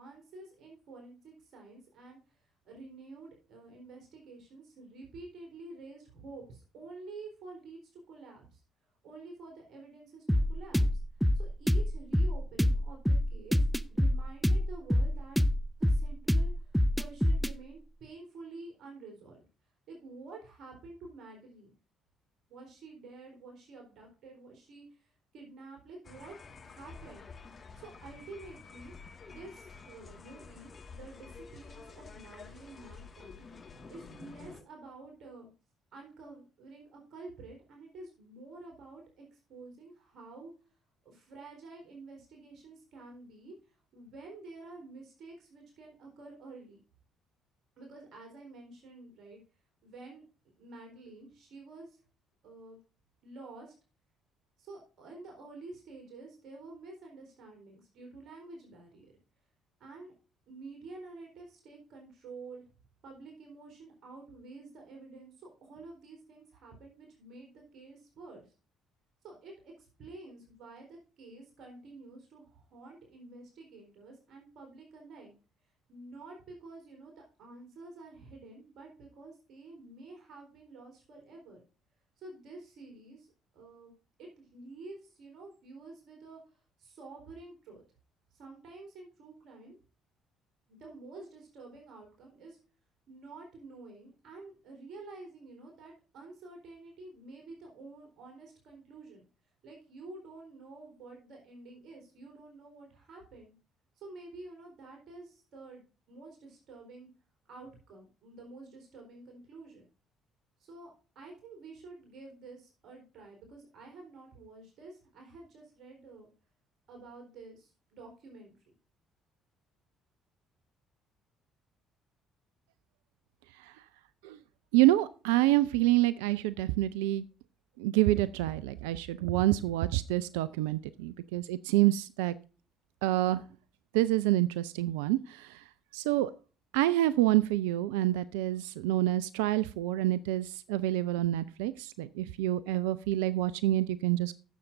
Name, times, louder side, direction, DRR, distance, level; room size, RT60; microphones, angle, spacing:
voice 1, 0.0-7.8 8.1-8.6 9.0-10.9 11.3-15.4 15.8-16.7 17.0-19.4 19.9-21.7 22.5-26.4 26.6-27.3 27.7-28.9 29.3-33.4 33.9-35.5 35.9-40.5 41.0-43.5 43.9-46.8 47.8-49.4 49.8-50.2 50.6-52.0 52.4-52.8 53.2-53.7 54.6-59.1 59.8-60.1 60.5-62.6 63.0-68.4 69.2-75.4 75.9-81.6 82.2-83.9 84.2-86.4 86.8-87.8 88.3-89.8 90.7-92.6 93.1-99.2 99.6-103.5 104.0-107.1 107.5-109.9 110.6-116.3 116.9-118.7, right 3 dB, 50° right, 1 dB, 3.9 m, -49 dB
sound 1, 10.3-17.6, left 1 dB, ahead, 0.6 m, -27 dB
sound 2, 26.0-34.6, left 5 dB, 35° left, 1.8 m, -50 dB
voice 2, 124.7-127.2 127.8-132.3 133.0-133.4 133.9-135.5 135.9-136.3 136.7-144.3, right 15 dB, 70° right, 18 dB, 0.3 m, -27 dB
15.5 x 7.1 x 2.6 m, 0.36 s
figure-of-eight pair, 50°, 0 cm